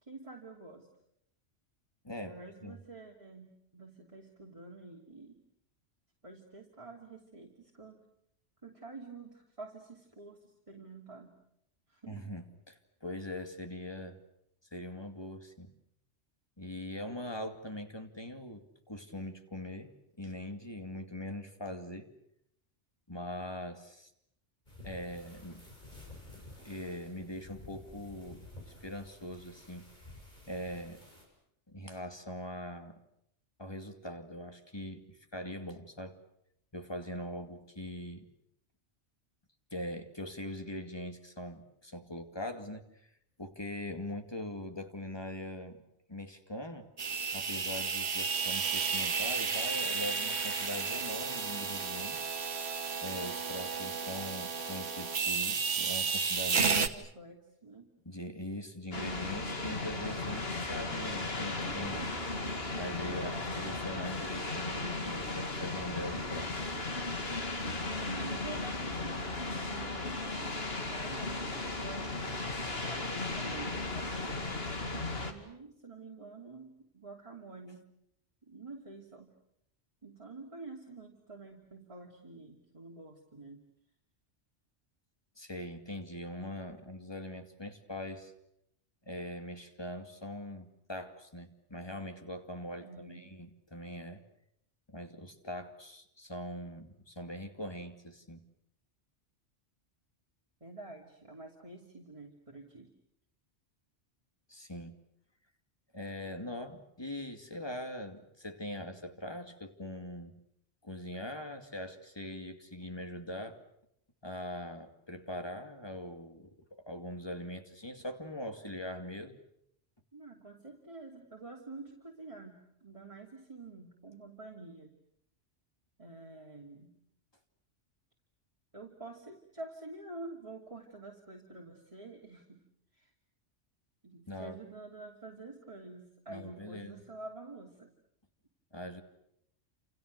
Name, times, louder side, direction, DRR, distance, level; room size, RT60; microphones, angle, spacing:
voice 1, 0.0-0.9 2.2-5.3 6.2-8.0 8.6-11.4 11.9-12.3 56.7-57.9 63.0-63.6 68.0-71.4 71.7-72.5 72.8-77.9 78.4-79.3 80.0-83.6 92.8-93.2 100.6-102.9 120.1-124.9 126.0-127.0 128.7-132.6 132.9-133.1 134.0-137.9, right 3 dB, 25° right, 0 dB, 3.0 m, -48 dB
voice 2, 2.0-2.8 12.1-14.2 14.7-15.7 16.6-22.1 23.1-24.1 24.8-25.6 26.6-28.5 28.8-29.9 30.5-31.0 31.7-33.0 33.6-36.2 36.7-38.3 39.7-42.9 43.4-45.8 46.1-46.9 47.3-52.2 53.0-57.1 58.0-62.1 62.7-66.5 85.4-88.3 89.1-94.2 94.9-98.5 104.5-105.0 105.9-110.4 110.8-113.6 114.2-119.4 134.3-134.6 136.3-137.0 138.7-139.0, left 1 dB, 20° left, 6 dB, 2.5 m, -42 dB
sound 1, 24.7-31.2, left 2 dB, 40° left, 7.8 m, -52 dB
sound 2, 47.0-56.9, right 5 dB, 65° right, 1.6 m, -32 dB
sound 3, 58.9-75.3, left 2 dB, 55° left, 2.8 m, -36 dB
29.5 x 28.5 x 6.7 m, 0.75 s
omnidirectional pair, 1.2 m